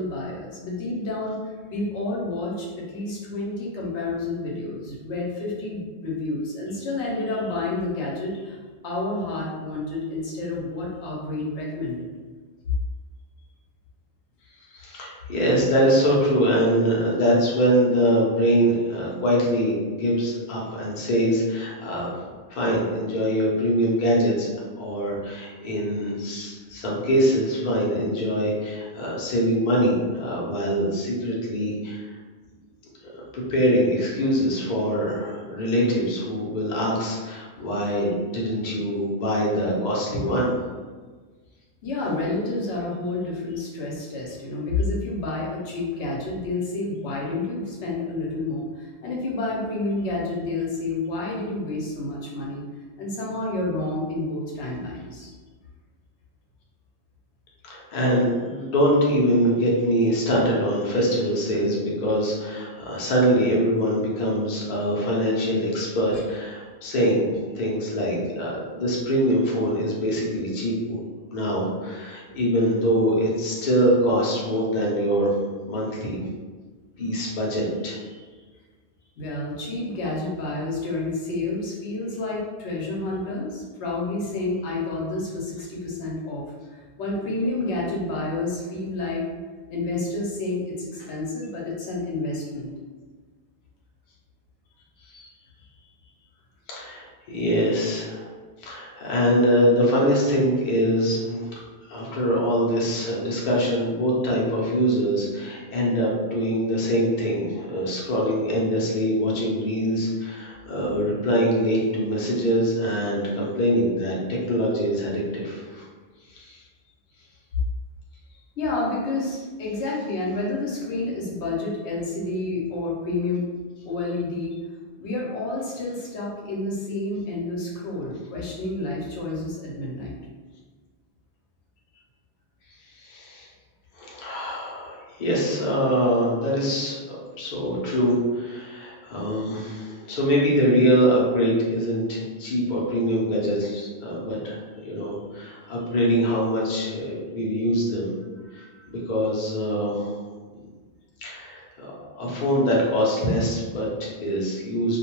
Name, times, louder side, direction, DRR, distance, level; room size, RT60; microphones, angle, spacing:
voice 1, 0.0-1.4 1.7-12.1 41.8-52.6 53.0-55.3 66.1-66.2 79.2-89.2 89.7-92.7 118.6-123.4 123.9-124.5 125.0-130.1, left 2 dB, 80° left, -3 dB, 0.9 m, -29 dB
voice 2, 14.6-22.1 22.5-24.5 24.8-32.0 33.3-40.5 57.7-71.0 71.3-75.3 75.6-76.2 77.0-78.0 95.1-95.3 96.7-98.3 98.6-101.5 101.9-115.9 116.3-116.6 133.0-133.5 133.9-148.1 148.5-150.1 151.2-155.0, equal, 50° left, -4 dB, 0.7 m, -23 dB
2.4 x 2.1 x 2.9 m, 1.4 s
omnidirectional pair, 1.2 m